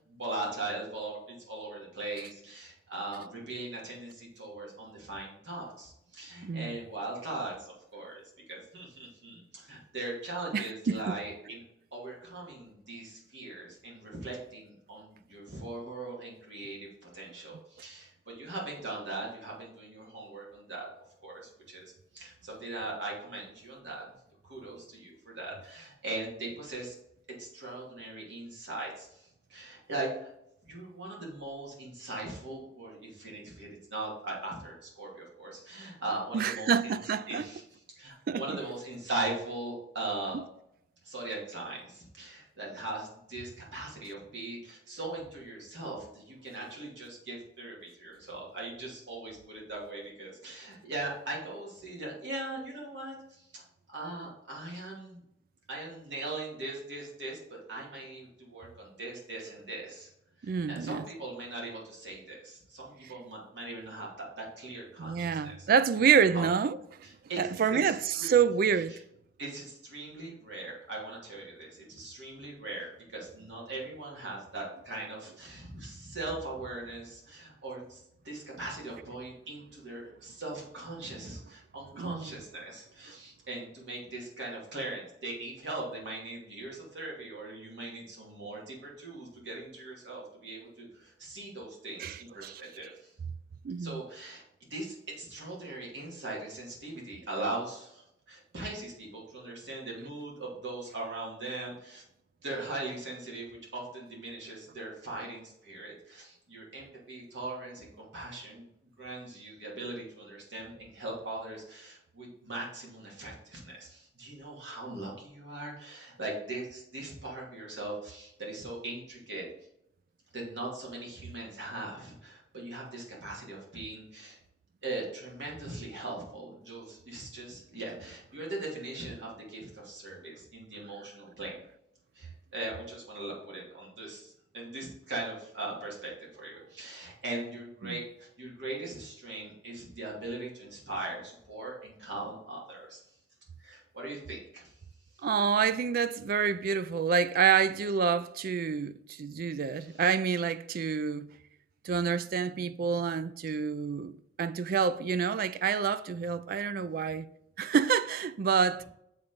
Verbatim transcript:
volatile, it's all over the place, um, revealing a tendency towards undefined thoughts. Mm. And wild thoughts, of course, because their challenges lie in overcoming these fears and reflecting on your formal and creative potential. But you haven't done that. You have been doing your homework on that, of course, which is something that I commend you on that. Kudos to you for that. And they possess extraordinary insights. Like, you're one of the most insightful, or if, it, if it's not uh, after Scorpio, of course, uh, one of the most in, one of the most insightful um, zodiac signs that has this capacity of being so into yourself that you can actually just give therapy to yourself. I just always put it that way because, yeah, I go see that. Yeah, you know what? Uh, I am, I am nailing this, this, this, but I might need to work on this, this, and this. And Mm, some yes. people may not able to say this. Some people might, might even not have that, that clear Yeah. consciousness. That's weird, Um, no? Uh, it's For me, it's that's extreme. so weird. It's extremely rare. I want to tell you this. It's extremely rare because not everyone has that kind of self awareness or s- this capacity of going into their self conscious unconsciousness and to make this kind of clearance. They need help. They might need years of therapy, or you might need some more deeper tools to get into yourself to be able to see those things in perspective. So, Mhm. this extraordinary insight and sensitivity allows Pisces people to understand the mood of those around them. They're highly sensitive, which often diminishes their fighting spirit. Your empathy, tolerance, and compassion grants you the ability to understand and help others with maximum effectiveness. Do you know how lucky you are? Like this, this part of yourself that is so intricate that not so many humans have, but you have this capacity of being uh, tremendously helpful. Just, it's just, yeah, you're the definition of the gift of service in the emotional plane. Uh, we just want to put it on this in this kind of uh, perspective for you. And your great, your greatest strength is the ability to inspire, support, and calm others. What do you think? Oh, I think that's very beautiful. Like I, I do love to to do that. I mean, like to to understand people and to and to help. You know, like I love to help. I don't know why, but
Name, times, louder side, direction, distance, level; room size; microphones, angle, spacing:
voice 1, 0.1-8.2 8.5-11.6 11.9-20.9 21.2-24.1 24.4-26.9 27.4-30.3 30.6-37.0 37.3-40.4 41.0-55.2 55.7-60.1 60.4-65.7 66.3-66.5 67.0-68.3 68.9-69.0 69.4-93.1 93.8-94.4 94.7-102.0 102.4-108.7 109.0-119.5 120.3-124.4 124.8-131.6 132.1-143.1 143.6-144.7 145.1-145.2 149.8-150.0, right 2 dB, 90° right, 2.6 m, -40 dB
voice 2, 6.4-6.8 10.5-11.1 36.3-37.5 38.3-38.6 60.4-61.0 65.0-66.8 67.4-68.9 82.0-82.4 92.0-92.6 93.6-94.0 137.8-138.0 145.2-151.3 151.8-157.3 157.6-158.8, right 6 dB, 55° right, 0.3 m, -28 dB
7.1 x 4.0 x 5.1 m
head